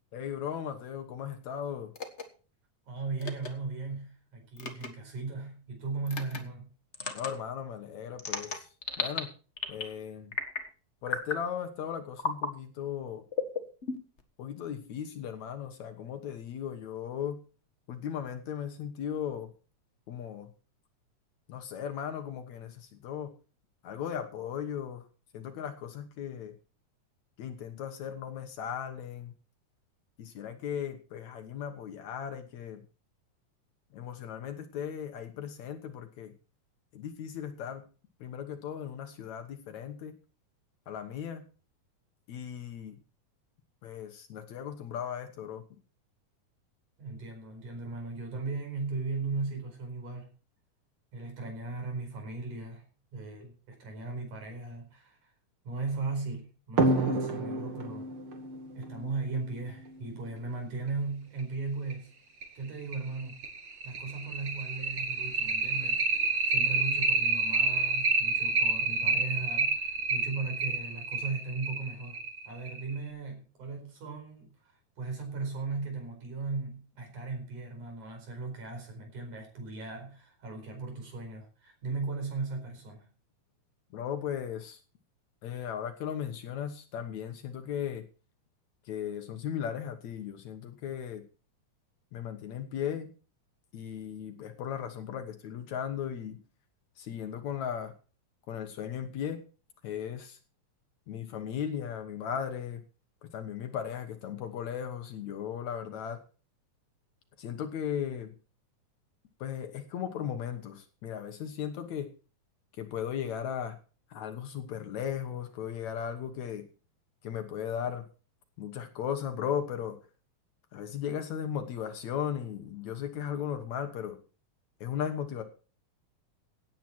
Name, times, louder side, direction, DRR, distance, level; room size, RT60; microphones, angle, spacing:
voice 1, 0.1-1.9 7.1-8.7 9.0-9.3 9.7-10.3 11.0-13.2 14.4-17.4 17.9-19.5 20.1-20.5 21.5-23.3 23.8-25.0 25.3-26.5 27.4-29.3 30.2-32.8 33.9-36.3 36.9-37.8 38.2-40.1 40.9-41.4 42.3-43.0 43.8-45.6 83.9-84.8 85.4-88.0 88.9-91.2 92.1-93.1 93.7-96.4 97.0-97.9 98.5-99.4 99.8-100.4 101.1-102.8 103.3-106.2 107.4-108.3 109.4-112.1 112.8-113.8 114.1-116.6 117.2-118.0 118.6-120.0 120.7-124.2 124.8-125.4, left 8 dB, 70° left, 7 dB, 2.5 m, -36 dB
sound 1, 1.9-2.2 3.2-3.5 4.6-4.9 6.1-6.4 6.9-7.3 8.2-9.2 9.6-9.9 10.3-10.7 11.1-11.4 12.2-12.5 13.3-14.2, left 4 dB, 35° left, 1.1 m, -34 dB
voice 2, 2.9-6.7 47.0-50.3 51.1-52.8 53.1-55.3 55.6-58.1 58.7-62.1 62.6-63.4 63.8-72.2 72.5-74.5 75.0-83.0, right 3 dB, 85° right, 4 dB, 6.1 m, -37 dB
sound 2, 56.8-59.9 61.4-61.5 61.9-62.0 62.4-62.5 62.9-73.0, right 3 dB, 45° right, 3.0 m, -29 dB
17.0 x 9.2 x 4.5 m, 0.37 s
omnidirectional pair, 3.4 m